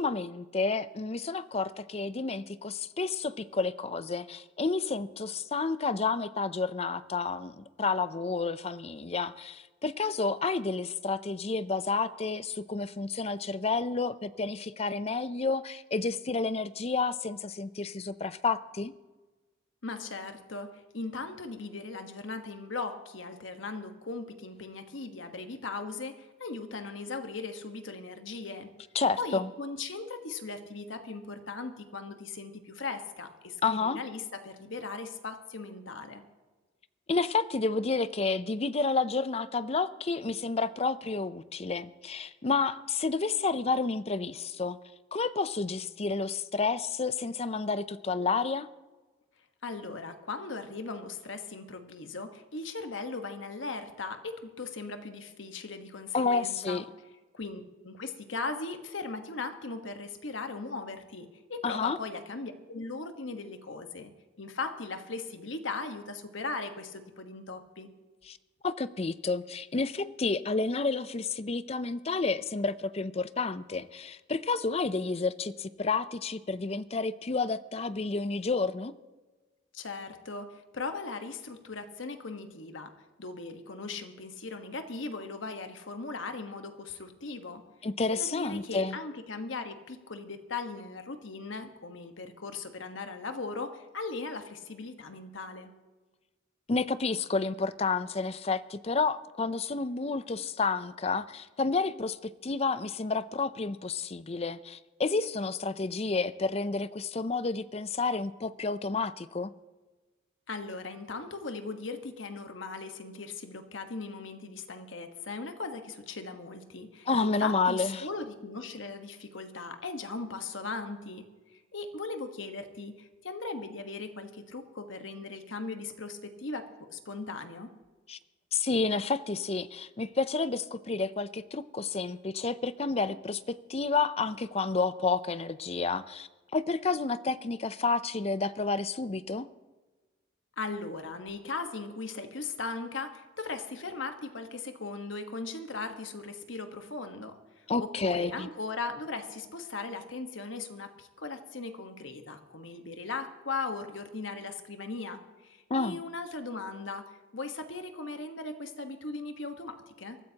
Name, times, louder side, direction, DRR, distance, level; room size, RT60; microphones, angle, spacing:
voice 1, 0.0-18.9 28.9-29.5 33.6-34.0 37.1-44.8 45.1-48.7 56.1-56.9 61.6-62.0 68.3-68.4 68.6-78.9 87.8-89.0 96.7-109.5 117.1-118.1 128.1-128.2 128.5-139.5 147.7-148.5 155.7-156.0, left 4 dB, 30° left, 15 dB, 0.5 m, -30 dB
voice 2, 19.8-28.7 29.2-36.2 49.6-56.8 57.3-64.1 64.4-67.9 79.7-82.9 83.2-87.6 88.1-95.7 110.5-121.2 121.7-127.7 140.6-147.4 147.8-160.2, left 3 dB, 85° left, 7 dB, 1.4 m, -38 dB
23.5 x 14.0 x 2.9 m, 1.2 s
head